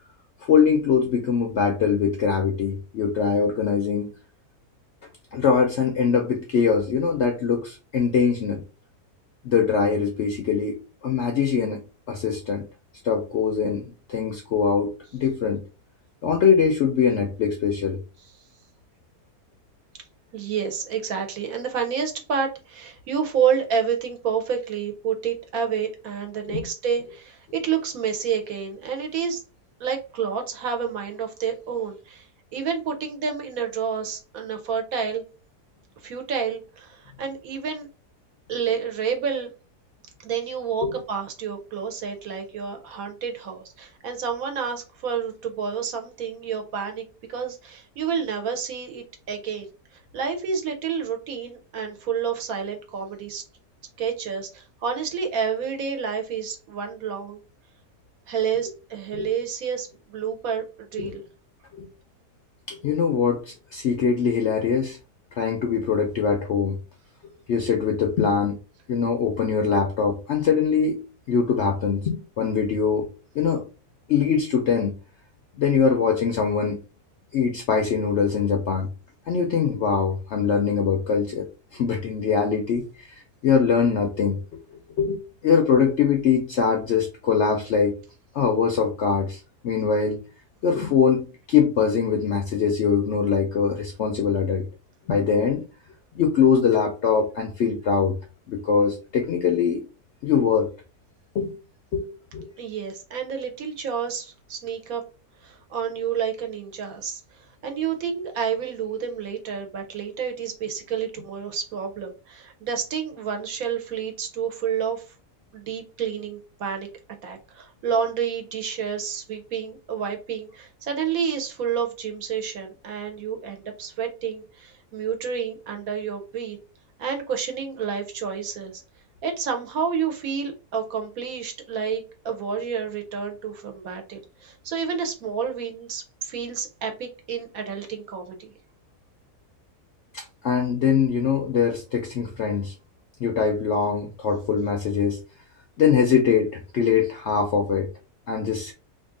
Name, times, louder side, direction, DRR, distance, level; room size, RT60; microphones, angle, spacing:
voice 1, 0.4-4.1 5.3-8.6 9.4-10.8 11.0-11.8 12.1-12.6 13.0-15.6 16.2-18.0 26.5-26.7 40.8-40.9 59.1-59.3 61.0-61.1 61.7-61.9 62.7-65.0 65.4-66.8 67.5-68.6 68.9-71.0 71.3-73.1 73.3-73.6 74.1-74.9 75.6-76.8 77.3-78.9 79.3-84.4 84.7-87.9 88.3-90.2 90.6-94.7 95.1-95.6 96.2-98.2 98.5-99.8 100.2-100.7 101.3-101.5 101.9-102.5 140.1-142.7 143.2-145.2 145.8-147.9 148.3-148.7, left 6 dB, 65° left, 3 dB, 0.7 m, -22 dB
voice 2, 20.3-29.4 29.8-32.3 32.5-35.2 36.0-37.9 38.5-39.5 40.2-53.4 54.0-57.4 58.3-61.2 102.6-105.0 105.4-107.2 107.6-115.1 115.5-116.9 117.2-126.6 127.0-128.8 129.2-138.5, right 7 dB, 65° right, 4 dB, 1.1 m, -29 dB
2.8 x 2.6 x 3.7 m, 0.31 s
omnidirectional pair, 1.7 m